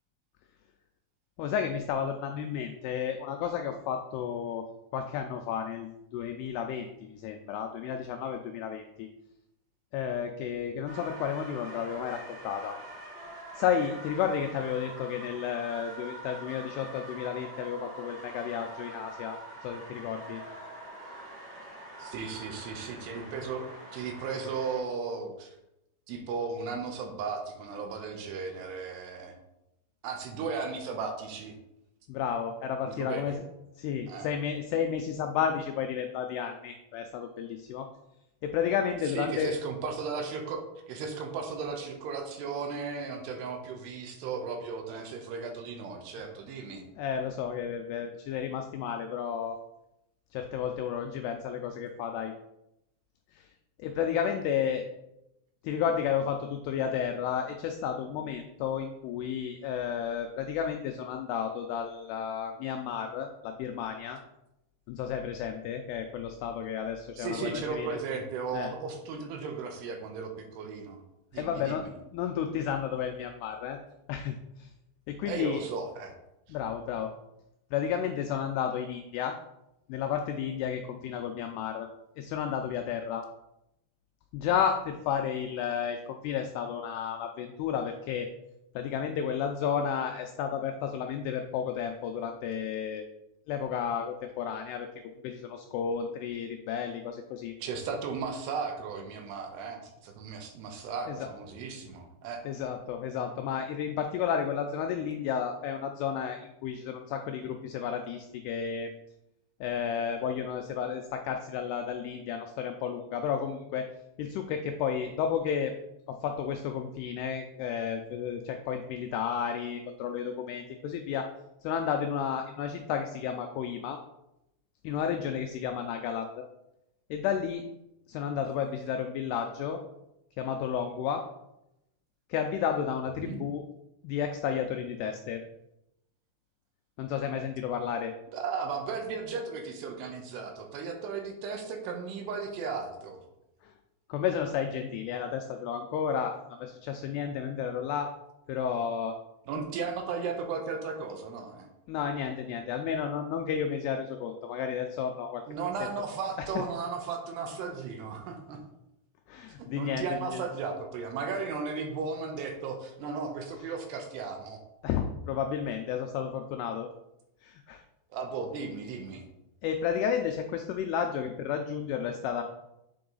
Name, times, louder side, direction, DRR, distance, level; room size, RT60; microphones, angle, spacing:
voice 1, 1.4-4.6 4.9-9.1 9.9-12.8 13.5-20.4 32.1-33.4 33.8-37.9 38.4-39.5 47.0-49.6 50.3-52.3 53.3-53.5 53.8-54.9 55.6-64.2 64.9-67.9 68.5-68.7 71.3-71.9 72.1-73.8 74.1-74.7 75.1-75.6 76.5-77.1 77.7-79.4 79.9-81.9 82.2-83.2 84.3-88.3 88.8-93.0 93.5-94.9 95.2-97.5 101.1-101.2 102.4-108.9 109.6-113.9 114.2-115.7 116.1-121.3 121.6-124.0 124.8-126.4 127.1-127.6 128.1-129.8 130.4-131.3 132.3-133.6 134.0-135.4 137.0-138.1 143.6-143.7 144.1-148.1 148.5-149.2 151.9-155.4 159.3-160.4 164.8-166.9 167.4-167.8 169.6-172.4, left 8 dB, 85° left, 4 dB, 2.3 m, -32 dB
sound 1, 10.9-24.8, right 1 dB, 55° right, 1.1 m, -45 dB
voice 2, 22.0-25.5 26.1-29.4 30.0-31.6 32.9-33.4 34.1-34.3 39.0-46.8 67.2-71.0 71.3-72.0 75.3-76.1 97.6-102.4 133.2-133.4 138.3-143.2 149.5-151.7 155.5-158.6 159.7-164.6 168.1-169.2, right 5 dB, 80° right, 4 dB, 2.8 m, -35 dB
7.7 x 4.7 x 3.8 m, 0.87 s
omnidirectional pair, 5.2 m